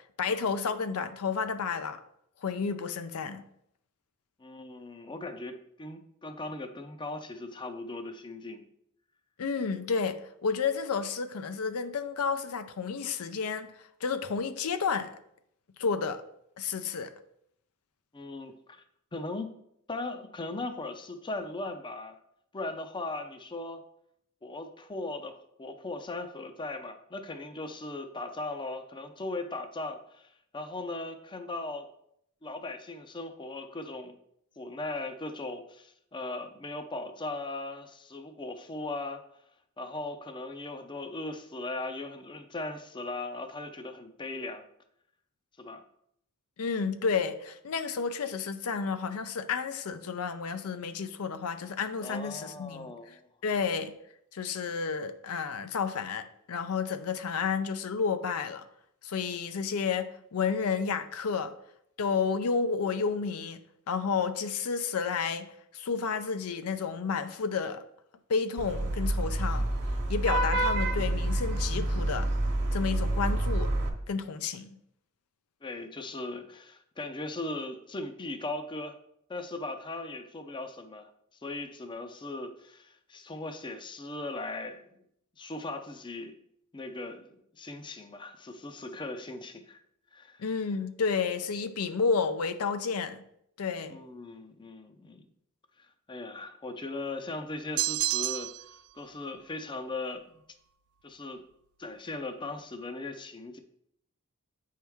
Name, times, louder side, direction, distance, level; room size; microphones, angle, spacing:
voice 1, 0.2-2.0 2.4-3.4 9.4-13.7 14.0-15.1 15.8-16.2 16.6-17.1 46.6-52.9 53.4-53.9 54.3-58.6 59.0-61.5 62.0-63.6 63.9-65.5 65.7-67.8 68.3-69.7 70.1-72.3 72.7-73.7 74.1-74.8 90.4-93.2 93.6-94.0, left 5 dB, 85° left, 0.5 m, -31 dB
voice 2, 4.4-8.7 18.1-18.8 19.1-19.5 19.9-22.2 22.5-23.8 24.4-31.9 32.4-34.2 34.6-39.2 39.8-44.6 45.6-45.8 52.0-53.3 75.6-79.0 79.3-81.1 81.4-84.8 85.4-86.4 86.7-89.8 90.1-90.4 93.9-95.3 96.1-98.5 98.9-100.4 101.0-101.5 101.8-103.6, left 2 dB, 20° left, 0.5 m, -38 dB
Vehicle horn car horn honking / Traffic noise roadway noise, 68.6-73.9, right 1 dB, 50° right, 1.0 m, -28 dB
sound 1, 97.8-98.8, right 15 dB, 80° right, 0.4 m, -29 dB
8.1 x 4.7 x 3.5 m
head